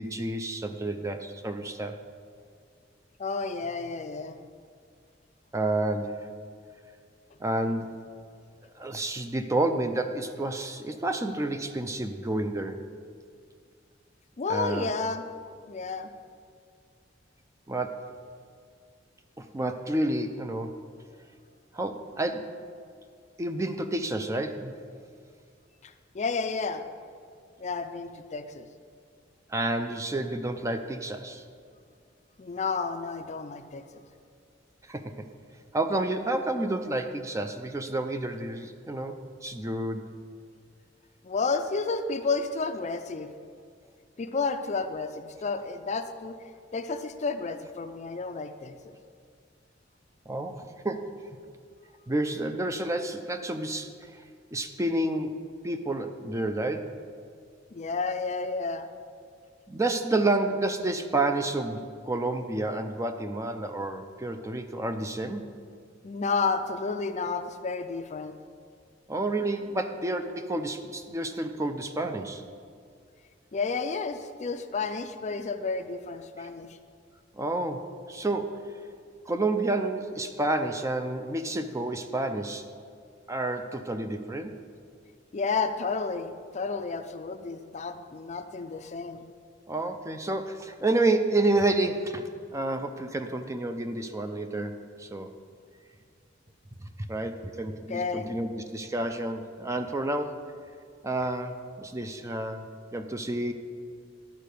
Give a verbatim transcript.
cheese, something like that, sort of stuff. Oh yeah, yeah, yeah. And and as they told me that it was it wasn't really expensive going there. Well, Uh, yeah, yeah. but but really, you know, how I you've been to Texas, right? Yeah, yeah, yeah. Yeah, I've been to Texas. And you said you don't like Texas. No, no, I don't like Texas. How come you how come you don't like Texas? Because the weather is, you know, it's good. Well, it's just that people is too aggressive. People are too aggressive. It's too, that's too, Texas is too aggressive for me. I don't like Texas. Oh, there's there's lots lots of s- spinning people there, right? Yeah, yeah, yeah. Does the lang does the Spanish of Colombia and Guatemala or Puerto Rico are the same? No, absolutely not. It's very different. Oh, really? But they are they call this they're still called the Spanish. Yeah, yeah, yeah. It's still Spanish, but it's a very different Spanish. Oh, so Colombian Spanish and Mexico Spanish are totally different. Yeah, totally, totally, absolutely. It's not nothing the same. Okay, so anyway, anyway, Heidi, uh, hope we can continue again this one later. So, right, we can dis- Okay. continue this discussion. And for now, uh, what's this? Uh, you have to see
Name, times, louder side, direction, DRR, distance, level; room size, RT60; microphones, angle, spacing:
voice 1, 0.0-2.0 5.5-6.3 7.4-8.0 8.8-12.8 14.5-14.9 17.7-18.1 19.4-20.7 21.7-22.5 23.4-24.7 29.5-31.4 34.9-35.3 35.7-40.1 50.3-51.2 52.1-54.2 54.5-56.9 59.7-65.5 69.1-72.4 76.4-76.5 77.4-78.7 79.3-82.7 83.3-84.5 89.7-95.3 96.8-100.5 101.0-103.5, right 2 dB, 15° right, 7 dB, 0.4 m, -30 dB
voice 2, 3.2-4.4 14.4-15.2 15.7-16.1 25.8-26.8 27.6-28.7 32.4-34.0 41.2-43.3 44.2-46.4 46.7-49.0 57.7-58.9 66.0-68.4 73.5-76.8 85.3-89.3 97.9-98.3, left 4 dB, 40° left, 8 dB, 0.4 m, -31 dB
11.0 x 4.6 x 6.8 m, 2.2 s
head